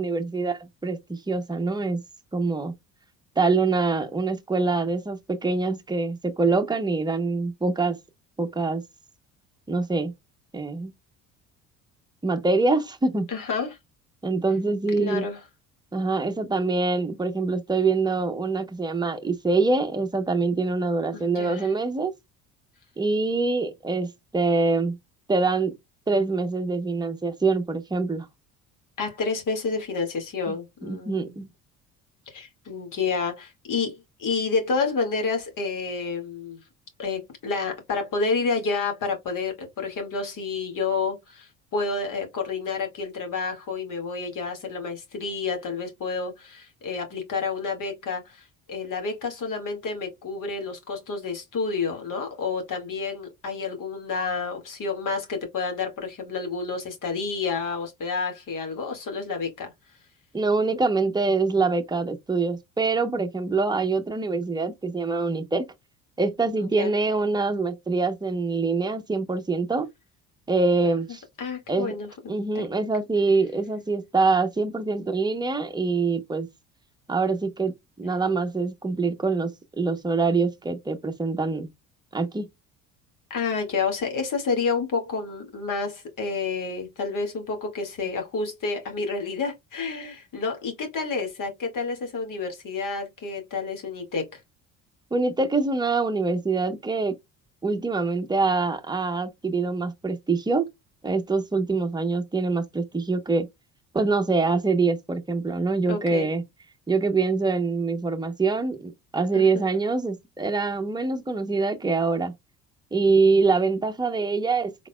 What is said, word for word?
universidad prestigiosa, ¿no? Es como tal una, una escuela de esas pequeñas que se colocan y dan pocas, pocas, no sé, eh, materias. Ajá, Entonces sí, claro. ajá, esa también, por ejemplo, estoy viendo una que se llama Iseye, esa también tiene una duración de Ya. doce meses y este te dan tres meses de financiación, por ejemplo. A tres veces de financiación. Mm, Ujú. Ya. Y, y de todas maneras, eh, eh, la, para poder ir allá, para poder, por ejemplo, si yo puedo eh, coordinar aquí el trabajo y me voy allá a hacer la maestría, tal vez puedo eh, aplicar a una beca. Eh, la beca solamente me cubre los costos de estudio, ¿no? O también hay alguna opción más que te puedan dar, por ejemplo, algunos estadía, hospedaje, algo, o solo es la beca. No únicamente es la beca de estudios, pero por ejemplo hay otra universidad que se llama Unitec. Esta sí Ya. tiene unas maestrías en línea cien por ciento. Eh, Ah, qué es, bueno. ujú, Te- esa sí, esa sí está cien por ciento en línea y pues ahora sí que nada más es cumplir con los, los horarios que te presentan aquí. Ah, ya, o sea, esa sería un poco más, eh, tal vez un poco que se ajuste a mi realidad, ¿no? ¿Y qué tal esa? ¿Qué tal es esa universidad? ¿Qué tal es Unitec? Unitec es una universidad que últimamente ha, ha adquirido más prestigio. Estos últimos años tiene más prestigio que, pues no sé, hace diez, por ejemplo, ¿no? Yo Ok, que, yo que pienso en mi formación, hace diez ajá, años es- era menos conocida que ahora. Y la ventaja de ella es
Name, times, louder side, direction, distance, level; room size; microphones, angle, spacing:
voice 1, 0.0-2.0 2.3-2.7 3.4-8.0 8.4-8.8 9.7-10.1 10.5-10.9 12.2-13.3 14.2-15.3 15.9-22.1 23.0-25.0 25.3-25.7 26.1-28.3 30.5-30.6 30.8-31.5 60.3-65.6 66.2-69.9 70.5-71.2 71.7-72.0 72.3-76.5 77.1-81.7 82.1-82.5 95.1-97.1 97.6-100.7 101.0-103.5 103.9-106.4 106.9-112.3 112.9-114.9, right 3 dB, 10° right, 0.9 m, -24 dB
voice 2, 13.3-13.8 15.0-15.4 21.1-21.7 29.0-31.3 32.3-36.6 37.0-59.7 66.6-66.9 70.8-70.9 71.4-72.6 83.3-94.4 105.9-106.3 109.3-109.6, left 4 dB, 50° left, 2.0 m, -29 dB
3.9 x 3.9 x 2.2 m
hypercardioid pair, 65°, 40 cm